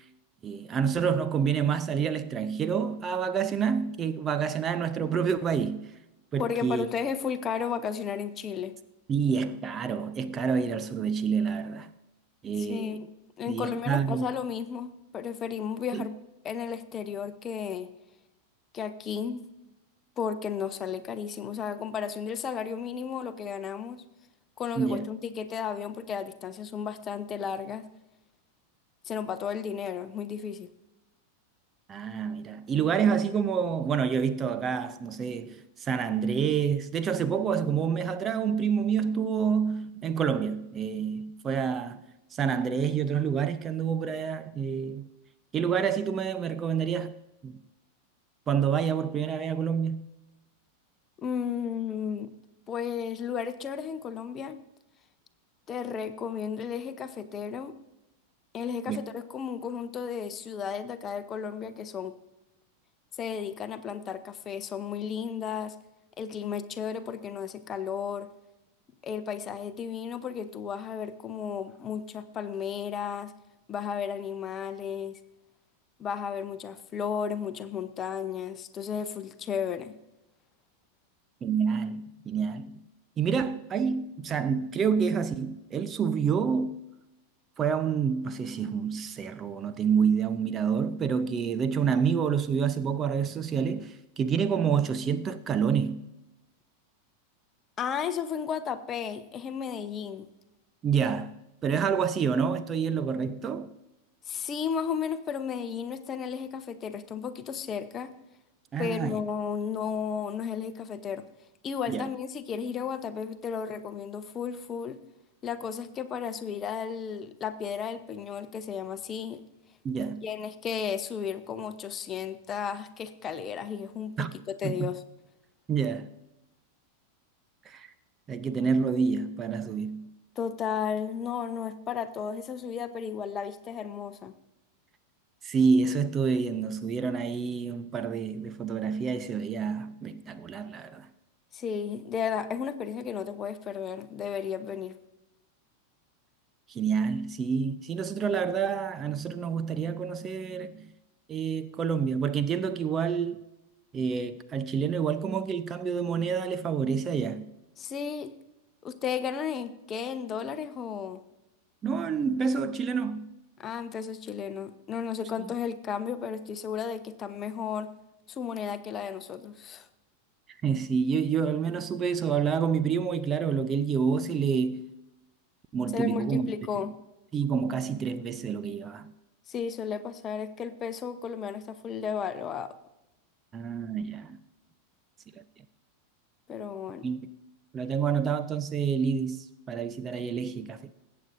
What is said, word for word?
Eh, a nosotros nos conviene más salir al extranjero a vacacionar que vacacionar en nuestro propio país, Porque para porque ustedes es full caro vacacionar en Chile. sí, es caro, es caro ir al sur de Chile, la verdad. Eh, Sí, en y Colombia nos está, pasa lo mismo. Preferimos viajar en el exterior que, que aquí porque nos sale carísimo. O sea, a comparación del salario mínimo, lo que ganamos con lo que cuesta ya. un tiquete de avión, porque las distancias son bastante largas, se nos va todo el dinero, es muy difícil. Ah, mira. Y lugares así como, bueno, yo he visto acá, no sé, San Andrés. De hecho, hace poco, hace como un mes atrás, un primo mío estuvo en Colombia. Eh, fue a San Andrés y otros lugares que anduvo por allá. Eh, ¿qué lugares así tú me, me recomendarías cuando vaya por primera vez a Colombia? Mm, pues lugares chéveres en Colombia, te recomiendo el eje cafetero. El eje Ya. cafetero es como un conjunto de ciudades de acá de Colombia que son, se dedican a plantar café, son muy lindas, el clima es chévere porque no hace calor, el paisaje es divino porque tú vas a ver como muchas palmeras, vas a ver animales, vas a ver muchas flores, muchas montañas, entonces es full chévere. Genial, genial. Y mira, ahí, o sea, creo que es así. Él subió, fue a un, no sé si es un cerro, no tengo idea, un mirador, pero que de hecho un amigo lo subió hace poco a redes sociales, que tiene como ochocientos escalones. Ah, eso fue en Guatapé, es en Medellín. Ya, pero es algo así, ¿o no? ¿Estoy en lo correcto? Sí, más o menos, pero Medellín no está en el eje cafetero, está un poquito cerca, pero Ah, ya, no, no, no es el eje cafetero. Igual ya, también si quieres ir a Guatapé, te lo recomiendo full, full. La cosa es que para subir a la Piedra del Peñol, que se llama así, ya. tienes que subir como ochocientas que escaleras y es un poquito tedioso. Ya, hay que tener rodillas para subir. Total, no, no es para todos esa subida, pero igual la vista es hermosa. Sí, eso estuve viendo. Subieron ahí un par de, de fotografías y se veía espectacular, la verdad. Sí, de verdad, es una experiencia que no te puedes perder, deberías venir. Genial, sí. Sí, nosotros la verdad, a nosotros nos gustaría conocer eh, Colombia, porque entiendo que igual eh, al chileno igual como que el cambio de moneda le favorece allá. Sí, ¿ustedes ganan en qué? ¿En dólares o...? No, en pesos chilenos. Ah, en pesos chilenos. No, no sé cuánto es Sí. el cambio, pero estoy segura de que está mejor su moneda que la de nosotros. Sí, yo, yo al menos supe eso, hablaba con mi primo y claro, lo que él llevó se le Se le multiplicó como, multiplicó. sí, como casi tres veces lo que llevaba. Sí, suele pasar, es que el peso colombiano está full devaluado. Ah, ya, sí lo entiendo. Pero bueno. Y lo tengo anotado entonces, Lidis, para visitar ahí el eje café.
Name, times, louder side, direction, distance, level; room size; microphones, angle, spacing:
voice 1, 0.4-5.9 6.3-6.9 9.1-11.9 12.4-13.1 13.5-14.3 15.9-16.1 24.8-25.1 31.9-42.0 42.4-45.1 45.5-47.1 47.4-47.6 48.5-50.1 58.9-59.0 81.4-82.8 83.2-86.8 87.6-96.0 100.8-101.3 101.6-103.7 108.7-109.2 111.9-112.1 119.8-120.3 124.2-124.3 124.6-124.9 125.7-126.1 127.7-127.9 128.3-130.1 135.4-141.1 146.7-150.9 151.3-153.4 153.9-157.5 161.8-163.3 170.6-174.9 175.7-176.5 177.3-179.1 183.5-184.4 185.4-185.5 187.0-187.3 187.7-190.9, right 6 dB, 25° right, 0.6 m, -28 dB
voice 2, 6.4-8.7 12.6-13.1 13.4-16.1 16.4-17.9 18.7-19.4 20.2-24.0 24.6-27.9 29.0-30.7 51.2-52.3 52.7-54.6 55.7-57.7 58.5-62.2 63.2-65.8 66.2-68.3 69.0-73.3 73.7-75.2 76.0-79.9 97.8-100.3 104.3-108.1 108.8-111.2 111.6-115.0 115.4-119.4 120.2-124.1 124.5-125.0 130.4-134.3 141.5-144.9 157.8-158.3 158.8-161.2 163.6-167.9 168.3-169.9 175.9-176.9 179.5-182.8 186.5-187.1, left 7 dB, 25° left, 0.8 m, -34 dB
22.0 x 8.6 x 2.6 m
figure-of-eight pair, 90°, 0 cm